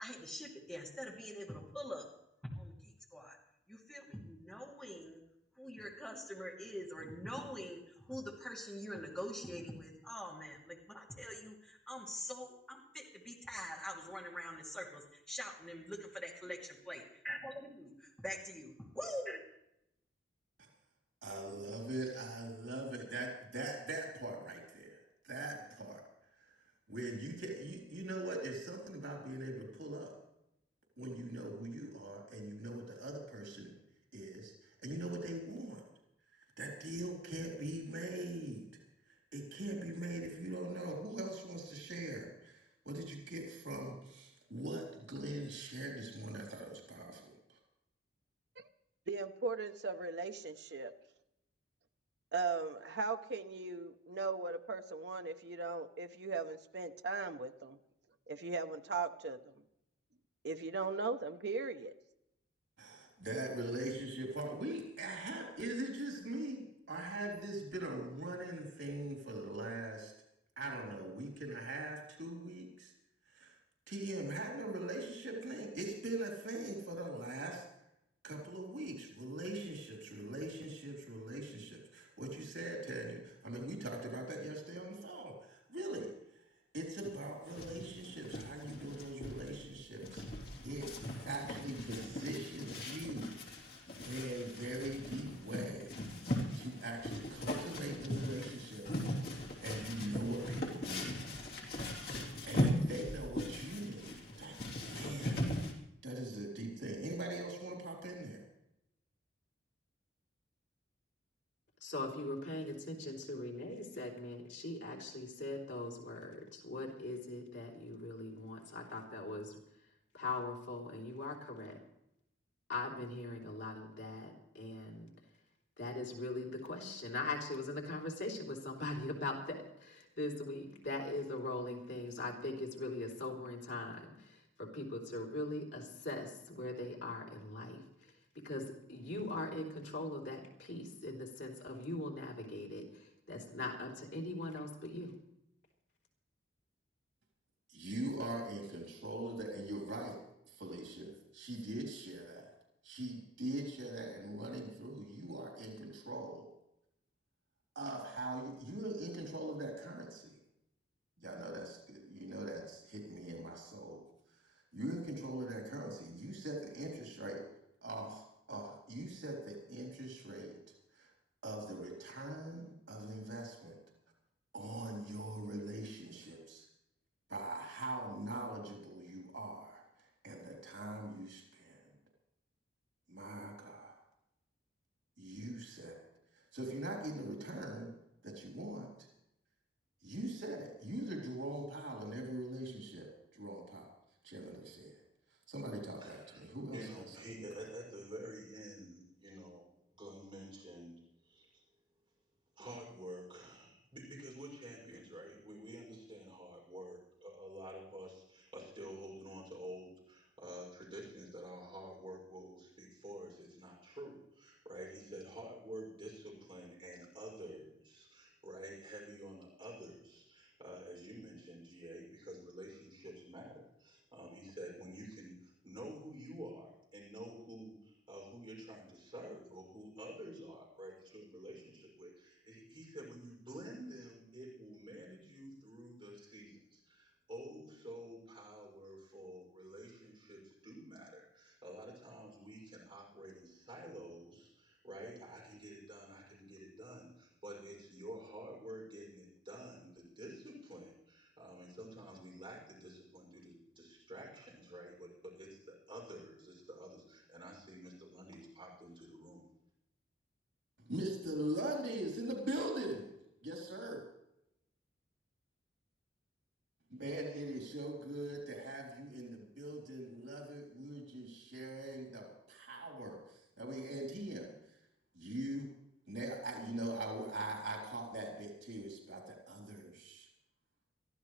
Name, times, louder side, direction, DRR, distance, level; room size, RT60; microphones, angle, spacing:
voice 1, 0.0-2.1 2.5-3.4 3.7-5.2 5.5-19.4, equal, 5° left, -3 dB, 2.6 m, -45 dB
voice 2, 21.2-26.0 26.4-26.5 26.9-30.1 31.0-33.7 34.1-35.8 36.3-38.7 39.3-47.6 62.8-70.1 70.6-72.9 73.3-73.5 73.9-77.6 78.2-86.4 86.7-91.0 91.3-93.4 94.1-95.9 96.6-98.9 99.4-101.4 102.5-104.6 104.8-105.4 106.0-108.4 147.7-150.2 150.5-152.5 152.8-156.5 157.8-160.4 161.2-164.0 164.7-167.4 167.8-170.6 170.9-171.1 171.4-173.8 174.5-176.7 177.3-182.0 183.1-184.0 185.2-186.0 186.4-187.9 188.2-189.1 190.0-193.9 194.2-195.0 195.5-196.8 197.1-197.7 260.8-263.1 263.4-264.0 266.9-274.8 275.1-275.7 276.1-280.3, right 1 dB, 85° right, 0 dB, 3.7 m, -42 dB
voice 3, 49.1-50.9 52.3-57.8 58.3-59.5 60.4-61.9, right 4 dB, 65° right, 8 dB, 0.7 m, -38 dB
sound 1, 87.0-105.7, left 1 dB, 55° left, 3.4 m, -40 dB
voice 4, 111.8-119.6 120.1-121.8 122.7-125.1 125.8-145.1, left 2 dB, 75° left, -2 dB, 3.5 m, -41 dB
voice 5, 196.0-196.4 196.7-199.6 199.9-200.9 201.2-201.6 202.6-259.4, equal, 30° right, -3 dB, 6.4 m, -50 dB
22.5 x 14.5 x 3.3 m, 0.79 s
head